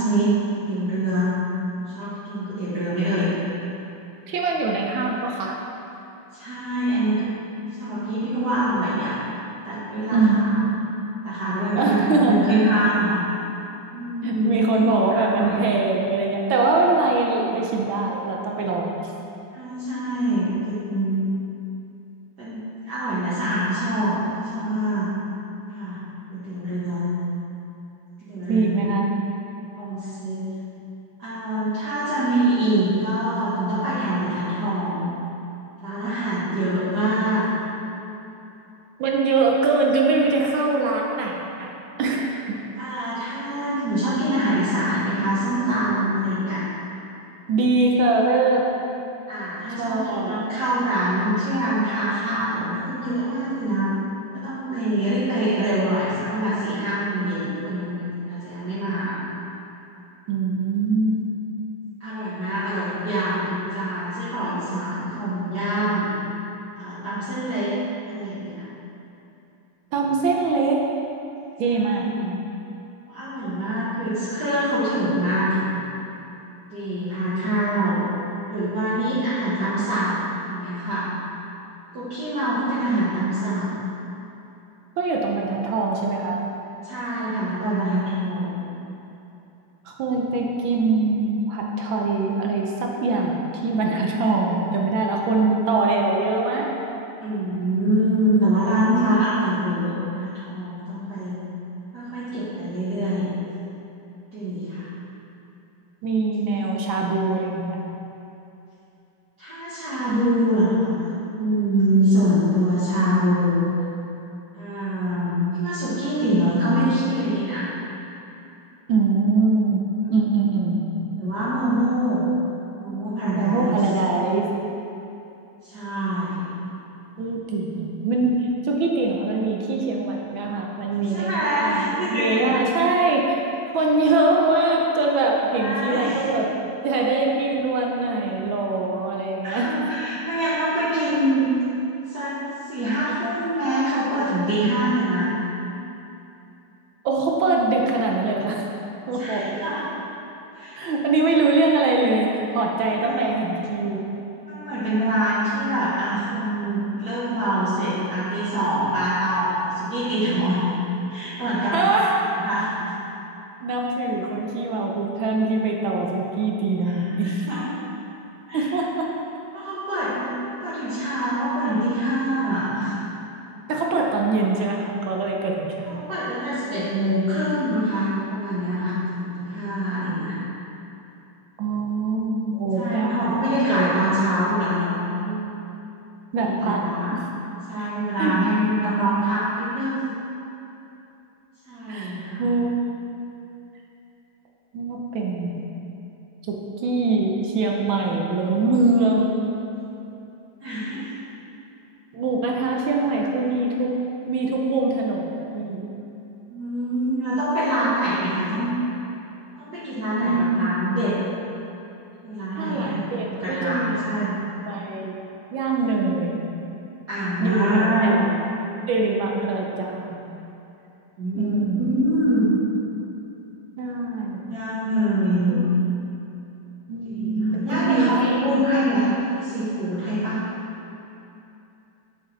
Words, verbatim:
นิทเห็นเรือชอบกินก๋วยเตี๋ยวเรือไหมเอ่ยที่มันอยู่ในห้างปะคะใช่อันนี้ก็สำหรับพี่พี่ก็ว่าอร่อยอะแต่ด้วยราคาอืม ราคาด้วยด้วย ความเป็นที่ห้างเนาะอืมมีคนบอกว่าแบบมันแพงอะไรเงี้ยแต่ว่าไม่เป็นไรไปชิมได้เราต้องไปลองใช่ใช่จริงเป็นอร่อยนะสะอาดพี่ชอบพี่ชอบมากค่ะก๋วยเตี๋ยวเรือก๋วยเตี๋ยวเรือมีอีกไหมคะโฮเซตเอ่อถ้าจะมีอีกก็คงต้องไปแถวบรรทัดทองร้านอาหารเยอะมาก มันเยอะเกินจนไม่รู้จะเข้าร้านไหนอ่ะ อ่าถ้าหนูชอบกินอาหารอีสานไหมคะส้มตำอะไรอย่างเงี้ยดีค่ะเลิศอ่าถ้าชอชอบกินก็บเข้าร้านชื่อร้านพาข้าวแต่ว่าคนเยอะมากเลยนะก็ต้องไปรีบไปเร็วหน่อยสักประมาณสี่ห้าโมงเย็นคนคนอาจจะยังไม่มาอืมอร่อยมากอร่อยทุกอย่างทุกจานไส้กรอกอีสานคอหมูย่างอ่าตำเส้นเล็กอะไรอย่างเงี้ยทำเส้นเล็กเท่ใช่มากอร่อยมากคือเครื่องเขาถึงมากค่ะ มีพาข้าวหรือว่านี่อาหารตามสั่งอย่างเงี้ยค่ะกุ๊กขี้เมาก็เป็นอาหารตามสั่งก็อยู่ตรงบรรทัดทองใช่ไหมคะใช่ค่ะซอยบรรทัดทองเคยไปกินผัดไทยอะไรสักอย่างที่บรรทัดทองจำไม่ได้แล้วคนต่อแถวเยอะมากอืมแต่ว่าร้านร้านอร่อยเยอะบรรทัดทองต้องไปค่อยๆเก็บไปเรื่อยๆดีค่ะมีแนวชาบูอะไรอย่างงี้ไหมคะถ้าชาบูเหรอคะอืมส่วนตัวชาบูเอ่อพี่ว่าสุกี้ตี๋น้อยก็ไม่ขี้เลยดีนะอืมอืมอืมอืมหรือว่าโมโม่โมโม่พาราไดโมโมพาราไดซ์ซ์ใช่ที่ตีน้อยมันซุกี้ตีน้อยมันมีที่เชียงใหม่ด้วยค่ะมันมีในใช่ไหม อ่าเมย่าใช่คนเยอะมากจนแบบใชเห็นทีไรก็่ แบบจะได้กินวันไหนหรออะไรอย่างเงี้ย ไม่งั้นต้องไปกินสักสี่ห้าทุ่มแม้เขาเปิดถึงตีห้าเลยนะโอ้เขาเปิดดึกขนาดนั้นเลยเหรอค่ะโอ้ใช่โหค่ะอันนี้ไม่รู้เรื่องอะไรเลยถอดใจตั้งแต่เห็นคิวมันเหมือนเป็นร้านที่แบบอ่ะคนเลิกเมาเสร็จอ่ะตีสองมาต่อสุกี้ตีน้อยก่อนกลับฮบ้านะนะคะนับถือคนขี้เมาทุกท่านที่ไปต่อสุกี้ตีน้อย เพราะเขาเปิดเปิดถึงเช้าว่าเปิดถึงตีห้าแต่เขาเปิดตอนเย็นใช่ไหมคะเขาก็เลยเปิดถึงเช้าเขาเปิดตั้งแต่สิบเอ็ดโมงครึ่งนะคะประมาณเนี้ยค่ะถึงตีห้าอะไรเงี้ยอ๋อโอ้ใช่เพราะเขาน่าไม่ได้ขายตอนเช้าอยู่แล้วเนาะเขาต้อง มีเวลาดับพัก ใช่มีเวลาให้น้องๆพักนิดนึงใช่ค่ะเออก็เป็นสุกี้เชียงใหม่ล้นเมืองหมูกระทะเชียงใหม่คือมีทุกมีทุกมุมถนนนะพี่อืมเราต้องเป็นร้านไหนไหมคะต้องต้องไปกินร้านไหนแบบร้านเด็ดคือร้านไหถ้านร้าอ่ะนเด็ดหมูกระทะก็จะมีใช่ไปย่างเนยอ่อยู่แถาวแถวเดลิมังคลาจายอือืมมใช่ย่างเนยอืดีมค่ะย่างเนยเขามีกุ้งให้ไหมเขามีซีฟู้ดให้ปะ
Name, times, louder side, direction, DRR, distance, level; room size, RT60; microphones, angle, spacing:
voice 1, 0.0-1.3 1.7-3.3 6.3-7.3 7.8-9.2 9.6-10.6 11.2-13.2 13.9-14.7 15.1-15.6 17.5-17.7 19.5-21.2 22.4-25.1 25.7-26.0 26.3-27.1 28.3-28.7 29.8-30.4 31.2-35.1 35.8-37.5 42.8-46.6 49.3-53.9 54.3-59.2 62.0-66.1 66.8-67.7 68.1-68.7 71.7-72.3 73.1-75.7 76.7-78.0 78.5-81.1 81.9-83.7 86.8-88.7 97.2-101.4 101.9-103.2 104.3-104.9 109.4-113.7 114.5-117.7 120.0-120.2 121.2-122.2 122.8-123.8 125.6-126.6 131.1-132.5 135.5-136.2 139.4-141.5 142.1-145.3 149.2-149.9 150.5-150.9 153.0-153.2 154.4-160.7 161.1-162.9 166.9-167.6 168.5-168.7 169.5-170.4 170.6-172.9 175.9-180.4 182.8-185.5 186.3-187.1 187.7-190.0 191.7-192.4 200.6-201.1 206.5-208.7 209.6-211.2 212.2-213.0 213.2-214.4 217.1-218.2 221.2-222.5 224.5-225.5 227.0-230.4, right 1 dB, 50° right, -12 dB, 1.7 m, -24 dB
voice 2, 4.3-5.6 10.1-10.8 11.8-12.4 14.2-19.0 28.5-29.1 39.0-41.7 42.0-42.6 47.5-48.7 49.8-50.3 60.3-61.5 69.9-70.8 71.6-72.1 85.0-86.5 89.8-93.3 93.6-96.7 106.0-107.9 118.9-120.9 123.3-124.5 127.2-133.3 133.7-136.5 136.8-139.9 147.0-148.6 149.1-149.6 150.8-154.0 161.7-162.1 163.6-167.5 168.5-169.1 173.7-176.1 180.1-180.2 181.6-183.4 183.7-183.9 186.3-186.8 187.8-187.9 188.2-188.4 191.9-192.7 194.7-195.6 196.5-199.5 202.1-203.9 204.3-205.9 210.2-210.7 212.5-215.2 215.5-216.4 217.4-218.3 218.9-220.3 221.3-221.9 223.8-224.5 225.5-225.6 226.9-228.7, right 3 dB, 70° right, 0 dB, 1.3 m, -23 dB
7.3 x 6.4 x 3.2 m, 2.8 s
omnidirectional pair, 2.4 m